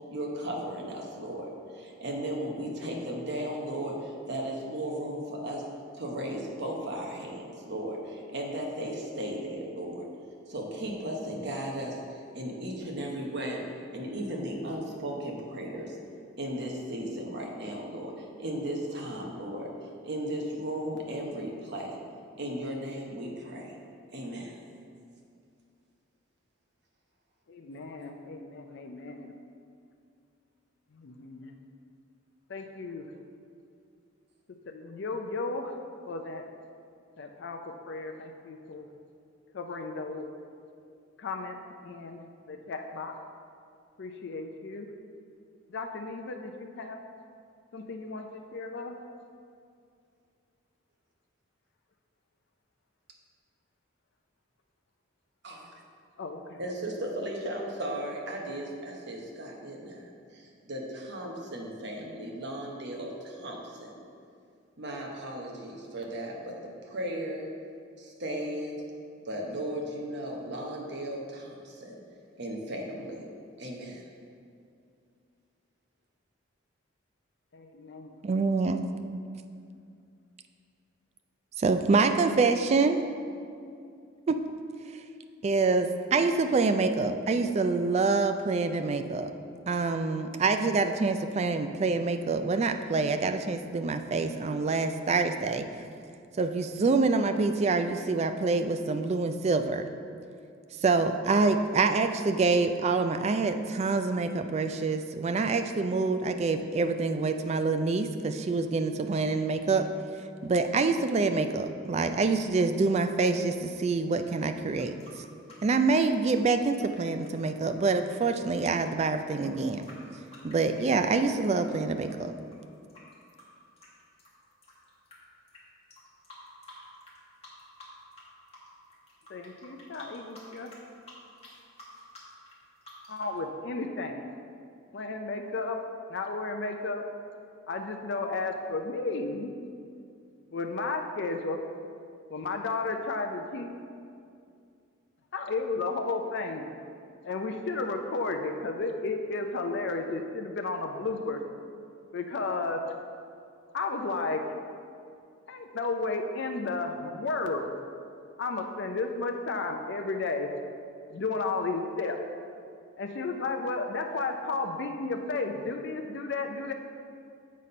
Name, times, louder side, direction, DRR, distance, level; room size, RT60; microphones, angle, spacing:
voice 1, 0.1-5.6 6.0-10.1 10.5-13.6 13.9-16.0 16.4-19.7 20.0-22.0 22.4-23.7 24.1-24.6 55.4-55.8 56.6-63.9 64.8-67.5 68.0-68.8 69.2-71.9 72.4-73.2 73.6-74.1, right 1 dB, 55° right, 0 dB, 1.0 m, -36 dB
voice 2, 27.5-29.3 30.9-31.5 32.5-33.1 34.7-35.7 36.1-36.4 37.2-37.6 37.9-38.8 39.5-40.3 41.2-41.6 41.8-43.1 44.0-44.9 45.7-47.0 47.7-49.0 56.2-56.6 77.5-78.1 129.3-130.8 133.1-134.2 134.9-135.8 136.1-137.0 137.7-139.5 140.5-141.6 142.3-143.7 145.3-146.7 147.2-151.4 152.1-152.8 153.7-154.4 155.5-157.7 158.4-160.5 161.1-162.2 163.0-166.7, left 3 dB, 55° left, 4 dB, 0.4 m, -33 dB
voice 3, 78.2-78.9 81.6-83.0 84.3-84.4 85.4-89.3 89.7-95.7 96.4-99.8 100.8-109.9 110.4-115.3 115.6-119.9 120.4-122.3, right 3 dB, 30° right, 8 dB, 0.3 m, -26 dB
sound 1, 114.6-121.7 122.0-125.2 125.5-125.6 125.9-127.2 127.4-128.2 128.5-133.4, left 1 dB, 30° left, 1.4 m, -52 dB
7.3 x 4.2 x 5.2 m, 2.4 s
head